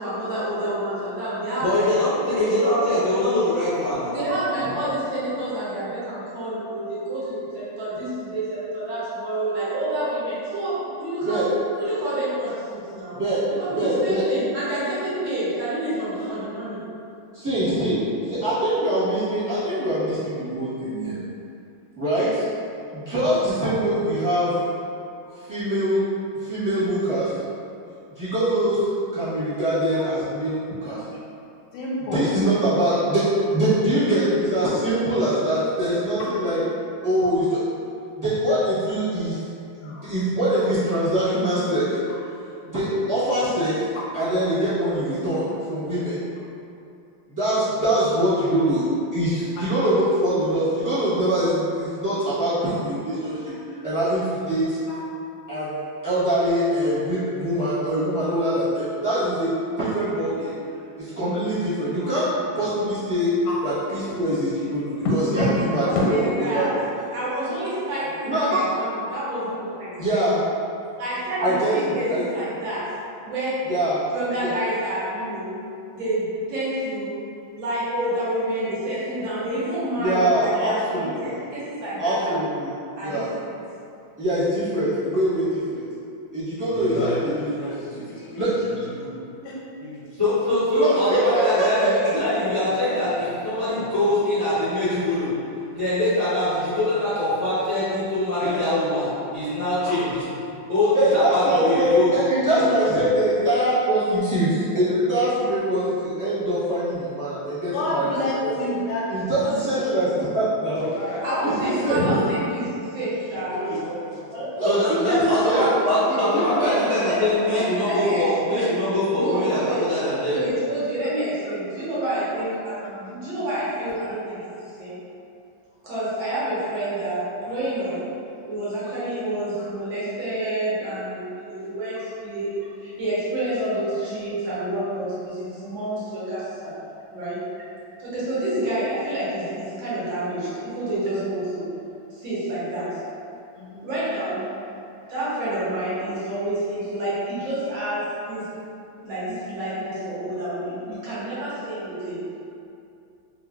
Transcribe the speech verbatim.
udah udah una certa abbiamo Voglio ok, devo durare quando? They have like all these senators that they are met and call, you know, they go to senator this today, senator that tomorrow, like older women. So you can really call them prostitutes now. Bet, because bet, it's feminine bet. And they are getting paid. They are doing it for the for the money. See, see, see, I think we are missing I think we are missing one thing here. Right? Just the same way we have female female hookers, gigolos can be regarded as male hookers. Simple. This is not about the, the, do you get it? It's as simple as that. There's nothing like oh the, what they do is is what if it's transactional sex. They offer sex and then they get money in return from women. That's that's what you do. Is you don't look for the law. You don't never it's not about being in relationship and having to date an elderly uh, woman or a woman older than them. That is a different ballgame. It's completely different. You can't possibly say that this person is a gigolo because yeah, I was only fighting. No, that was the point. Yeah. I said I think cases like that where yeah. younger guys are, you know, they tend to like older women, they settle down, they even marry. Yeah, absolutely. Cases like absolutely. That. Yeah. yeah, it's different. It's going to be different. A gigolo is like a different situation. So, so, so, so that we have said that if somebody goes in as a male gigolo, then later now the gigolo that converted into marry that woman is now changed. Oh, that's about the way it goes. Just like I said, the entire prostitute, the entire female prostitute end up finding the man and they get married. It doesn't say that. I would say some of them is fake. So that's that's what what what what kind of thing we should not go for. We should not go for women that are older than them. Okay, let me explain. Do you know why I think? Um, do you know why I feel I don't think it's the same? Because I have a friend that growing up, he was actually he was molested and you know he went he, he experienced all those cheats and whatnot with his mom's younger sister, right? Okay, so this guy, I feel like he's, he's kind of damaged, even though he doesn't want to see it like that. Right now, that friend of mine is always into like he just has this like this lightness for older women. You can never see him with a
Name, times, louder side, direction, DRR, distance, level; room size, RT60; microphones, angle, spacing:
voice 1, 0.0-1.9 2.4-2.8 4.1-11.5 11.8-13.2 13.6-16.8 65.3-66.7 67.1-70.3 71.0-72.9 73.2-73.7 74.1-75.6 75.9-77.1 77.5-82.4 83.0-83.5 111.2-113.6 114.3-114.5 115.0-115.2 115.8-116.8 117.1-118.2 118.5-118.7 119.1-119.8 120.3-125.0 125.8-128.0 128.5-136.7 137.1-137.4 138.0-141.7 142.1-143.0 143.8-144.5 145.1-148.5 149.0-152.2, right 1 dB, 75° right, -10 dB, 1.7 m, -28 dB
voice 2, 1.6-4.2 90.2-95.3 95.7-100.2 100.7-102.1 114.6-120.4, left 1 dB, 35° right, -16 dB, 1.8 m, -23 dB
voice 3, 13.8-14.2 17.3-18.0 18.2-21.2 22.0-22.5 22.9-24.5 25.5-26.0 26.5-27.3 28.2-28.8 29.1-31.0 32.1-33.2 33.5-36.6 37.0-37.5 38.2-39.4 39.8-41.8 42.6-43.7 44.1-46.2 47.3-48.8 49.1-54.8 55.5-55.8 56.0-59.5 59.8-60.5 61.0-62.3 62.6-63.3 63.6-66.8 68.2-68.6 70.0-70.4 71.4-72.2 73.7-74.0 74.4-74.5 80.0-81.3 82.0-82.7 83.0-83.3 84.2-85.8 86.3-87.7 88.4-88.5 90.7-92.2 100.9-108.1 108.4-108.5 109.1-110.8 111.4-112.0 112.2-112.3 114.6-115.6 116.3-116.4, right 1 dB, 20° right, -15 dB, 0.5 m, -23 dB
voice 4, 15.9-16.3 25.2-25.5 30.8-30.9 31.7-32.3 39.8-40.1 49.5-49.6 54.9-55.0 63.4-63.7 65.0-65.2 65.9-66.7 89.4-89.5 107.7-109.9 111.2-112.2 143.5-143.9, left 2 dB, 85° left, -4 dB, 1.5 m, -28 dB
voice 5, 86.7-89.2 89.8-90.2 91.8-94.2 98.4-99.0 110.7-112.4 113.4-114.5, left 1 dB, 65° left, -7 dB, 1.0 m, -35 dB
3.5 x 2.5 x 2.3 m, 2.6 s
omnidirectional pair, 2.2 m